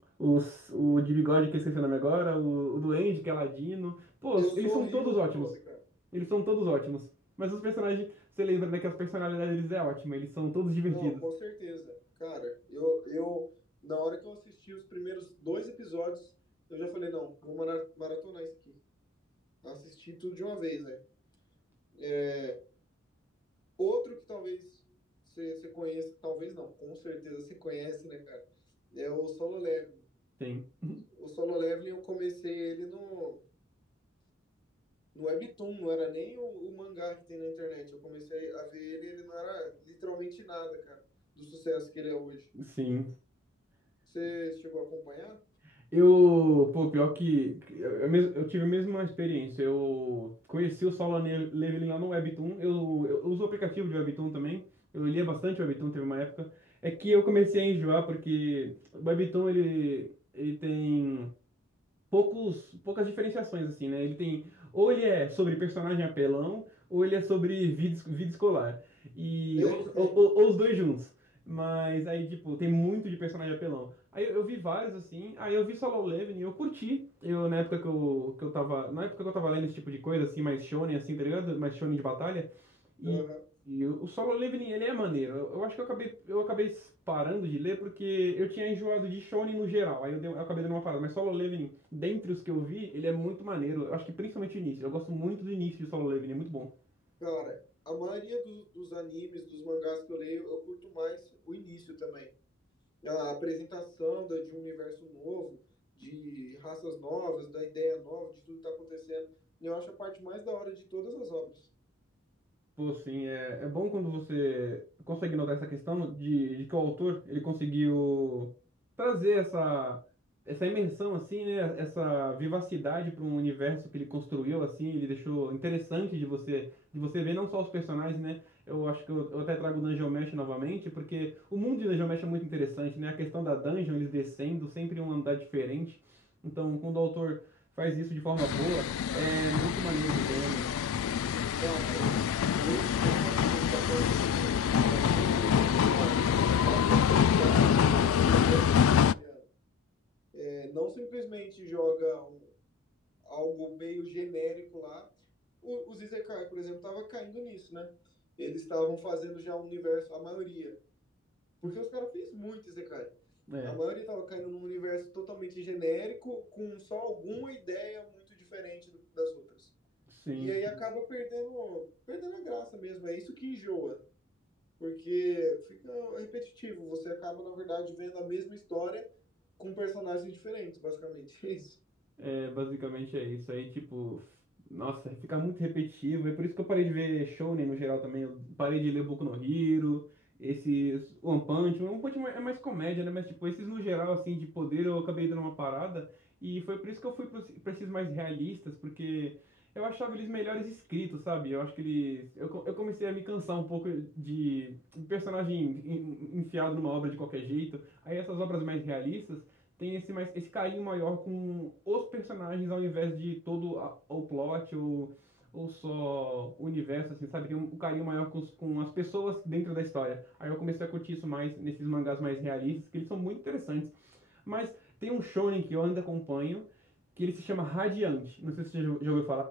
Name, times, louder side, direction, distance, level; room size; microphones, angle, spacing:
voice 1, 0.2-5.5 6.1-7.1 7.4-11.2 30.4-31.0 42.6-43.1 45.6-54.6 54.9-56.5 56.8-60.1 60.3-61.3 62.1-66.6 66.9-68.8 69.1-71.1 71.5-83.2 83.7-96.7 112.8-114.8 115.1-118.5 119.0-120.0 120.5-128.4 128.7-136.2 136.4-137.4 137.8-140.7 161.6-161.7 163.5-163.7 170.1-170.8 182.2-184.2 184.7-190.0 190.4-196.1 196.4-199.3 199.7-207.8 208.0-209.4 209.8-215.1 215.5-224.2 224.5-224.7 225.0-226.6 227.2-229.4, equal, 10° right, 1.5 m, -31 dB
voice 2, 4.4-5.8 10.9-11.9 12.2-13.5 13.8-16.3 16.7-18.5 19.6-21.0 21.9-22.6 23.8-24.7 25.4-28.4 28.9-30.0 31.2-33.4 35.1-41.0 41.4-42.5 44.1-45.4 69.5-70.1 83.0-83.4 97.2-97.6 97.9-102.3 103.0-105.6 106.0-109.3 109.6-111.6 141.6-142.2 142.5-146.2 146.6-148.7 149.0-149.4 150.3-152.5 153.3-155.0 155.6-157.9 158.4-160.7 161.6-163.1 163.6-169.7 170.4-174.0 174.8-179.1 179.6-181.8, left 1 dB, 20° left, 2.8 m, -37 dB
sound 1, 138.4-149.1, left 8 dB, 90° left, 0.3 m, -26 dB
9.5 x 5.7 x 3.0 m
head